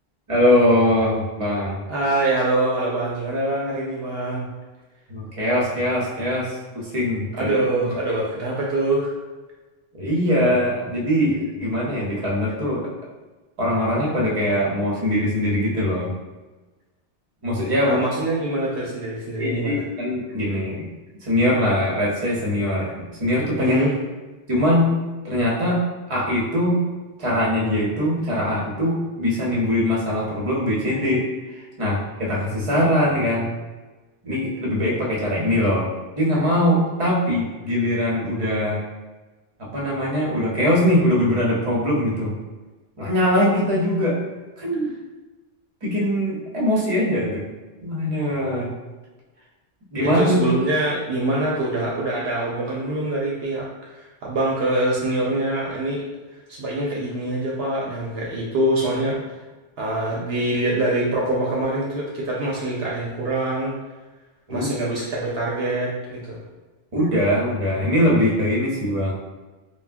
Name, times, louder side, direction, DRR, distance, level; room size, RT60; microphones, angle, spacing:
voice 1, 0.3-1.8 5.1-7.5 10.0-12.9 13.6-16.1 17.4-18.1 19.4-20.9 21.2-22.9 23.2-23.8 24.5-24.9 25.2-25.8 26.1-26.8 27.2-31.2 31.5-33.5 34.2-38.8 39.6-42.3 43.0-44.2 44.6-44.9 45.8-47.4 47.8-48.7 49.9-50.4 64.5-64.7 66.9-69.1, left 1 dB, 35° right, -4 dB, 0.8 m, -22 dB
voice 2, 1.9-4.5 7.3-9.1 17.8-19.8 23.6-23.9 50.0-56.0 56.5-59.2 59.8-63.7 64.5-66.4, right 1 dB, 70° right, -4 dB, 0.8 m, -24 dB
3.4 x 2.2 x 2.4 m, 1.2 s
omnidirectional pair, 1.1 m